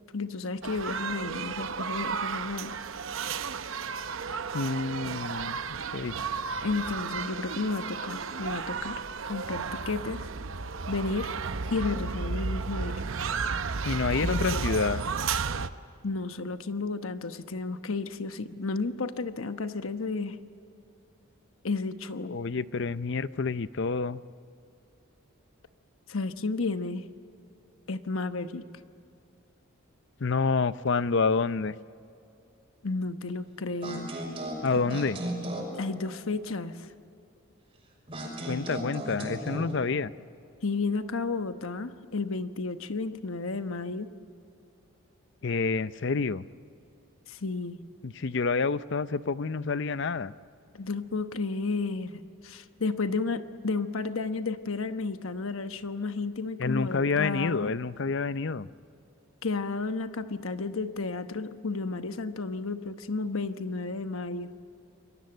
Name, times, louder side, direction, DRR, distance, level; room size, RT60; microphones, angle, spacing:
voice 1, 0.1-2.7 6.6-10.3 10.9-11.4 11.7-13.0 14.2-14.6 16.0-20.4 21.6-22.4 26.1-27.0 27.9-28.6 32.8-34.1 35.7-36.9 40.6-44.1 47.3-47.8 50.7-57.7 59.4-64.5, left 3 dB, 75° left, 9 dB, 1.1 m, -32 dB
sound 1, 0.6-15.7, right 5 dB, 65° right, 0.7 m, -33 dB
voice 2, 4.5-6.2 13.8-15.0 22.3-24.2 30.2-31.7 34.6-35.2 38.5-40.1 45.4-46.4 48.0-50.3 56.6-58.7, left 4 dB, 55° left, 15 dB, 0.6 m, -28 dB
sound 2, 33.8-35.8 38.1-39.7, right 1 dB, 25° right, 6.2 m, -35 dB
28.0 x 22.5 x 7.9 m, 2.7 s
head